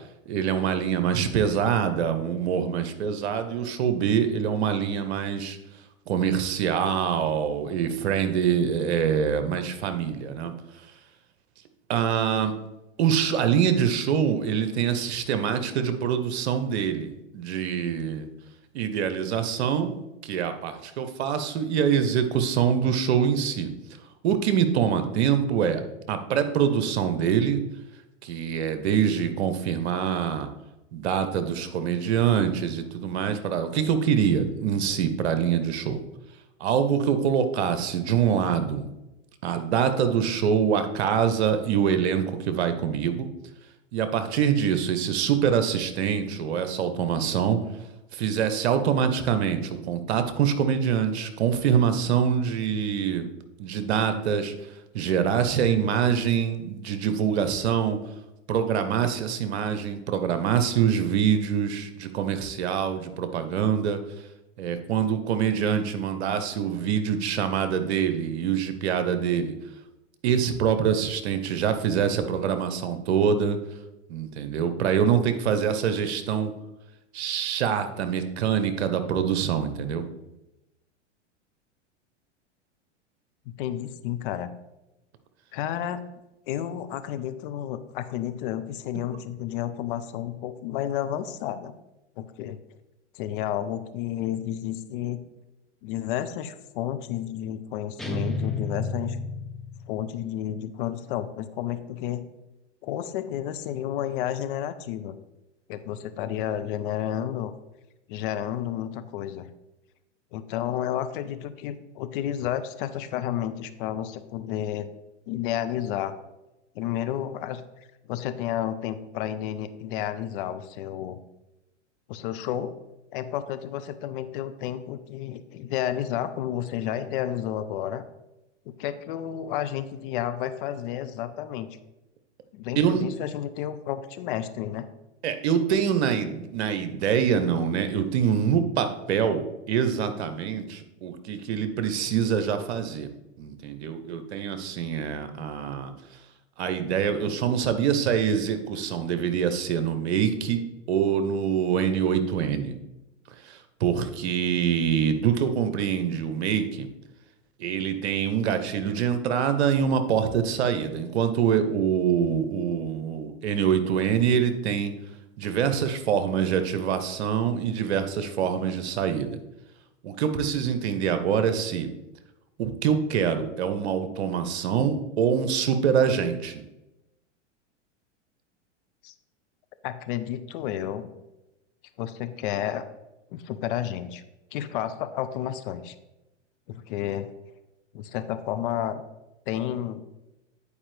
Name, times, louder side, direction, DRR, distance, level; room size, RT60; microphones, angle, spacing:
voice 1, 0.3-5.6 6.1-10.5 11.9-12.5 13.0-18.3 18.7-19.9 20.2-23.7 24.2-25.8 26.1-27.6 28.2-30.5 30.9-36.0 36.6-38.9 39.4-43.3 43.9-47.6 48.1-53.3 53.6-54.5 54.9-58.0 58.5-64.0 64.6-69.6 70.2-73.6 74.1-76.5 77.1-80.0 132.8-133.0 135.2-143.1 143.4-145.9 146.6-150.6 150.9-152.7 153.4-156.9 157.6-164.9 165.4-169.4 170.0-171.9 172.6-176.6, right 8 dB, 60° right, 9 dB, 0.9 m, -25 dB
voice 2, 83.5-84.5 85.5-86.0 86.5-91.7 92.2-92.6 93.2-95.2 95.8-99.2 99.9-102.2 102.8-105.2 105.7-107.5 108.1-109.5 110.3-114.9 115.3-116.1 116.7-117.6 118.1-121.2 122.1-122.8 123.1-128.0 128.7-131.7 132.5-134.9 179.0-179.1 179.8-181.1 182.0-182.8 183.3-184.2 184.5-185.9 186.7-187.3 187.9-189.0 189.5-190.0, left 11 dB, 45° left, 11 dB, 0.6 m, -31 dB
Dist Chr G up pm, 98.0-100.0, left 4 dB, ahead, 0.4 m, -30 dB
10.0 x 4.8 x 3.3 m, 0.97 s
hypercardioid pair, 100°, 36 cm